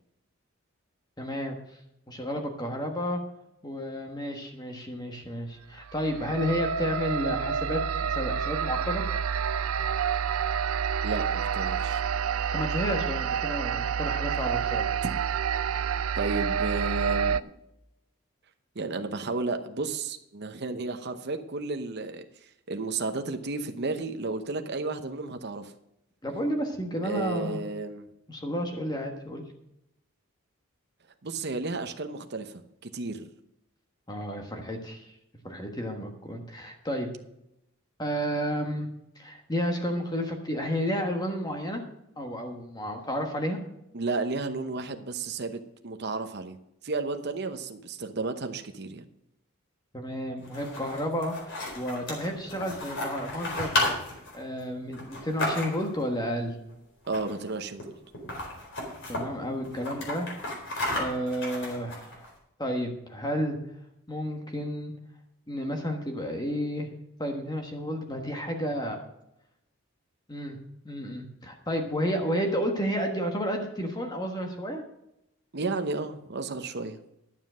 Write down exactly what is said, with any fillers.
تمام. وشغالة بالكهرباء. وماشي ماشي ماشي ماشي. طيب هل هي بتعمل حسابات حساب- حسابات معقدة؟ لا ما بتعملش. طب ما تسهلها شوية، انت كده مختار حاجة صعبة بصراحة. طيب آه، يعني انا بحاول ابص يعني هي حرفيا كل ال- المساعدات اللي بتيجي في دماغي لو قلت لك اي واحده منهم هتعرفها. طب قول لي بس يمكن انا آم، مصلاش، قول لي عادي قول لي. بص هي ليها اشكال مختلفه كتير. اه يا فرحتي، يا فرحتي لما تكون. طيب. أم... ليها اشكال مختلفة كتير، هي ليها الوان معينة او او مع- متعرف عليها؟ لا ليها لون واحد بس ثابت متعارف عليه، في الوان تانية بس استخداماتها مش كتير يعني. تمام. وهي بكهرباء. و... طب هي بتشتغل ب- بمصدر آه، من مئتين وعشرين فولت ولا اقل؟ اه مئتين وعشرين فولت. تمام اوي الكلام ده. أه... طيب هل ممكن ان مثلا تبقى ايه؟ طيب مئتين وعشرين فولت، ما دي حاجة. امم امم طيب وهي وهي انت قلت هي قد، يعتبر قد التليفون او اصغر شوية؟ يعني اه اصغر شويه.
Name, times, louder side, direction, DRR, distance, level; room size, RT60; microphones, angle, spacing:
voice 1, 1.2-1.6 2.1-3.2 3.6-9.0 12.5-14.9 26.2-27.6 28.3-29.4 34.1-35.1 35.4-37.1 38.0-38.9 39.2-41.8 42.2-43.6 49.9-56.5 59.1-60.3 60.9-62.2 62.6-63.6 64.1-64.9 65.5-66.9 67.2-69.0 70.3-70.6 70.8-74.8, equal, 20° left, 3 dB, 1.4 m, -31 dB
sound 1, 5.9-17.4, right 7 dB, 80° right, 0.4 m, -28 dB
voice 2, 11.0-12.0 15.0-15.1 16.2-17.4 18.7-22.3 22.7-25.7 27.0-28.1 31.2-33.3 43.9-46.6 46.8-49.0 57.1-57.9 75.5-77.0, right 3 dB, 50° right, 7 dB, 0.8 m, -33 dB
Storing an item in a Box, 50.4-56.0 57.0-57.5 57.8-57.9 58.1-59.2 59.6-62.3, left 1 dB, 55° left, 4.3 m, -33 dB
12.0 x 7.4 x 6.3 m, 0.82 s
head